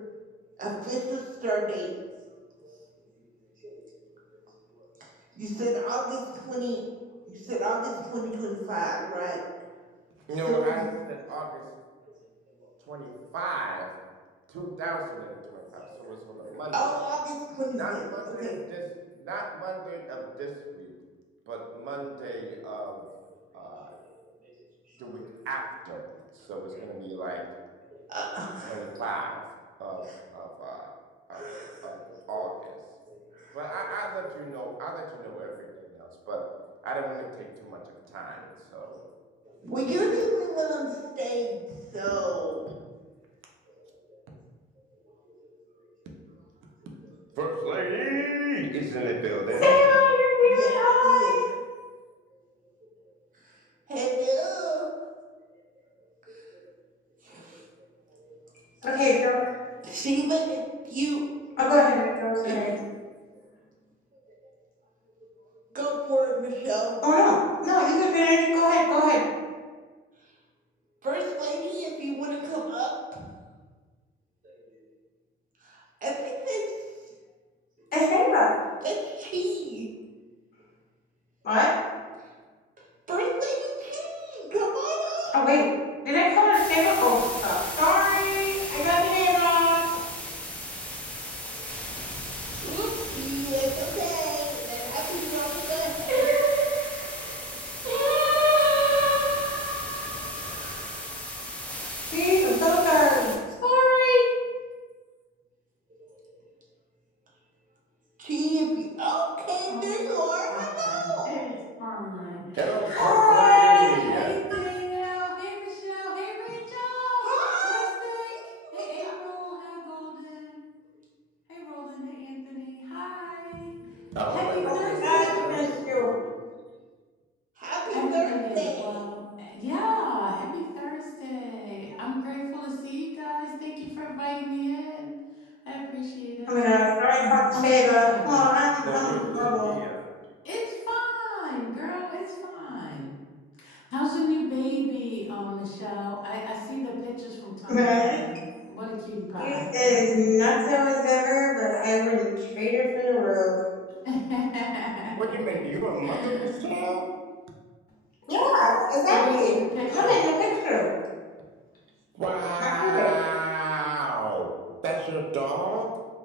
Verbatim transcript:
official start dates. You said August twenty. You said August twenty twenty-five, right? No, so, I said August twenty-five, two thousand twenty-five. So it's on a Monday. Oh, August twenty-five. Not Monday okay. this, not Monday of this week, but Monday of uh, the week after. So it's gonna be like uh, twenty-five of of, uh, of of August. But I I let you know. I let you know everything else. But I don't want to take too much of time. So. Well, you're the only one on stage, so. First lady is in the building. Hello. Okay, go. Stephen, you. Oh, go ahead. Go ahead. Go for it, Michelle. Oh, no. No, you can finish. Go ahead. Go ahead. First lady, if you want to come up. I think that's... Esteban. That's she. What? First lady she. Come on up. Oh, wait. Did I call Esteban? Oh, oh, sorry. I got the name wrong. Oopsie. It's okay. That happens all the time. Please, I'm so sorry. Sorry. T V. Okay, there you are. Hello. Hello. Hi. Hey, Danielle. Hey, Michelle. Hey, Rachel. Hi. Hey, April. Hi, Golden. Hey, Roland. Hey, Anthony. Hi. Oh, Happy birthday. Missed you. Happy birthday. Well, yeah, happy Thursday. I'm grateful to see you guys. Thank you for inviting me in. I appreciate it. Oh, yeah. Sorry about the favor. Oh, I'm in trouble. It's fine, girl. It's fine. How's your new baby, um, Michelle? I, I see the pictures from time to time. What a cutie He pie. is nuts as ever, but I wouldn't trade her for the world. What do you mean? You a mother, Michelle? Yeah, Let me exactly. see the Look picture. at the picture. Wow. That's your dog?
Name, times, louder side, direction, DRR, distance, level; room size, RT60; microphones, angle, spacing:
voice 1, 0.6-1.9 2.6-2.7 3.6-3.8 5.0-5.1 5.4-6.8 7.2-9.4 10.5-10.8 15.9-16.1 16.4-18.5 24.4-24.5 25.2-25.3 27.8-28.8 30.0-30.2 31.3-32.5 33.1-33.6 38.8-39.0 39.6-42.7 44.1-44.2 50.4-51.4 53.9-54.9 56.3-56.4 57.2-57.6 58.9-59.0 59.8-61.2 62.4-62.8 63.3-63.4 65.7-67.0 71.0-72.9 75.6-76.6 78.8-79.9 83.1-85.3 91.5-91.7 92.6-96.3 97.2-97.3 98.5-98.6 99.3-99.9 100.3-101.1 106.0-106.1 108.2-111.6 117.2-117.9 118.3-119.1 127.6-129.0, right 2 dB, 40° right, -3 dB, 0.8 m, -30 dB
voice 2, 10.3-11.6 12.9-13.9 14.5-16.8 17.7-18.8 19.1-20.9 21.5-23.0 23.5-23.9 25.0-26.0 26.3-27.4 28.7-29.4 29.8-30.0 30.3-30.9 31.3-31.4 31.8-32.0 32.3-32.8 33.5-36.4 36.8-37.8 38.1-38.4 38.7-39.0 47.4-49.8 112.6-114.6 124.1-126.2 138.8-140.0 155.2-157.1 162.1-164.5 164.8-165.9, right 2 dB, 85° right, 1 dB, 0.6 m, -32 dB
voice 3, 49.6-51.4 58.8-59.5 61.6-62.7 67.0-69.2 77.9-78.5 81.4-81.7 85.3-85.6 86.0-89.8 102.1-103.3 103.6-104.3 113.0-113.9 124.6-124.8 125.0-126.1 136.5-139.7 147.7-148.2 149.4-153.6 158.3-159.5 159.9-160.9 162.6-163.0, left 2 dB, 50° left, -5 dB, 1.2 m, -22 dB
sound 1, 86.5-103.4, left 1 dB, 5° left, 0.5 m, -36 dB
Singing, 96.1-101.4, right 1 dB, 60° right, 1.4 m, -25 dB
voice 4, 110.5-111.5 111.8-117.3 117.6-120.6 121.5-123.7 124.3-125.4 127.9-136.6 137.5-138.4 140.4-143.1 143.6-148.4 148.7-150.3 154.0-155.2 156.0-156.5 159.1-160.2, left 1 dB, 75° left, -5 dB, 1.2 m, -32 dB
3.2 x 2.5 x 2.6 m, 1.4 s
cardioid pair, 90°, 20 cm